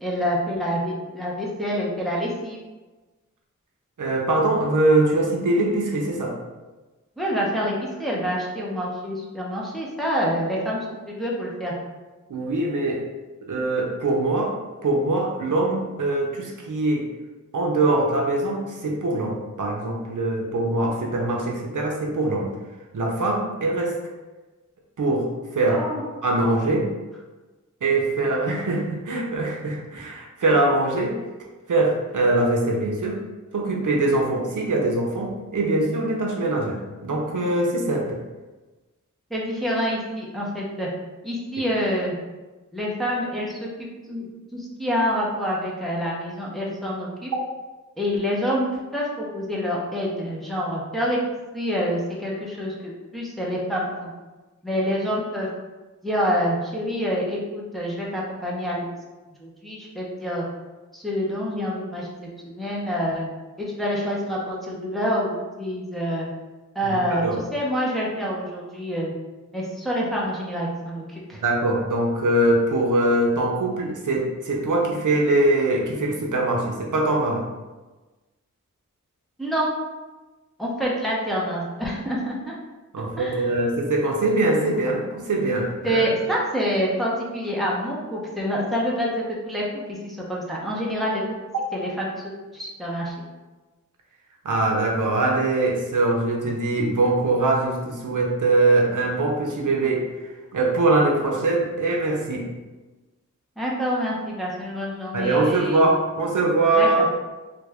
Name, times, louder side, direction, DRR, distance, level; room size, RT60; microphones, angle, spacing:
voice 1, 0.0-2.6 7.2-11.7 25.7-26.0 39.3-40.9 41.2-42.1 42.7-47.3 48.0-48.6 48.9-51.2 51.5-54.1 54.6-55.5 56.0-58.8 59.4-60.4 60.9-62.1 62.4-63.3 63.6-66.3 66.7-69.1 69.5-71.4 79.4-79.7 80.6-82.5 83.2-83.4 85.8-91.2 91.7-93.1 103.6-105.8 106.7-107.1, equal, ahead, -5 dB, 0.8 m, -27 dB
voice 2, 4.0-6.3 12.3-13.0 13.5-14.5 14.8-17.1 17.5-22.5 22.9-24.0 25.0-25.3 25.5-25.8 26.2-26.9 27.8-31.1 31.7-33.2 33.5-38.2 41.6-41.7 66.8-67.4 71.4-77.4 82.9-86.0 91.5-91.6 94.4-102.5 105.1-107.1, right 2 dB, 75° right, -1 dB, 0.7 m, -22 dB
3.3 x 2.5 x 3.3 m, 1.2 s
wide cardioid pair, 85°, 31 cm